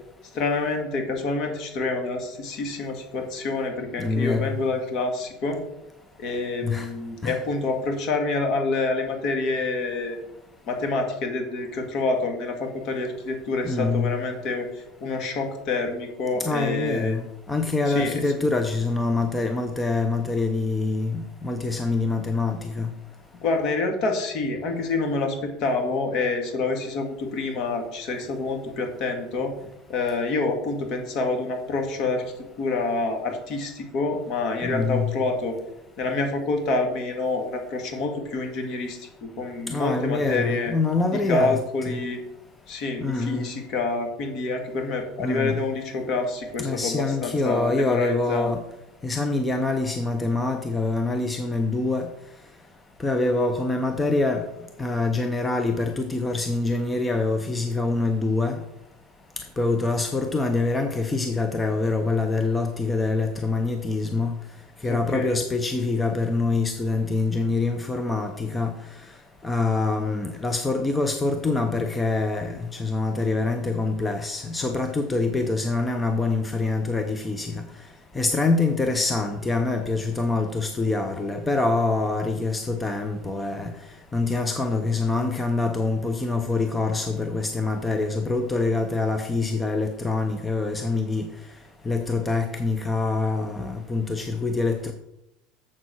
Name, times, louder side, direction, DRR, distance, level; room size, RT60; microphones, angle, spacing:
voice 1, 0.3-5.6 6.2-10.2 10.7-17.2 17.9-18.1 23.3-29.5 29.9-35.6 36.0-40.7 41.1-42.2 42.7-48.5 64.8-65.4, left 3 dB, 45° left, 4 dB, 2.0 m, -27 dB
voice 2, 4.0-4.5 6.6-6.9 7.2-7.4 13.6-14.1 16.4-17.2 17.5-22.9 34.6-35.1 39.7-41.6 41.9-42.0 43.0-43.5 45.2-45.6 46.6-48.6 49.0-52.1 53.0-54.4 54.8-58.6 59.6-64.3 64.8-68.7 69.4-77.6 78.1-83.7 84.1-91.3 91.9-94.9, left 3 dB, 10° left, 6 dB, 0.7 m, -25 dB
7.3 x 6.9 x 6.3 m, 0.88 s
supercardioid pair, 145°, 0 cm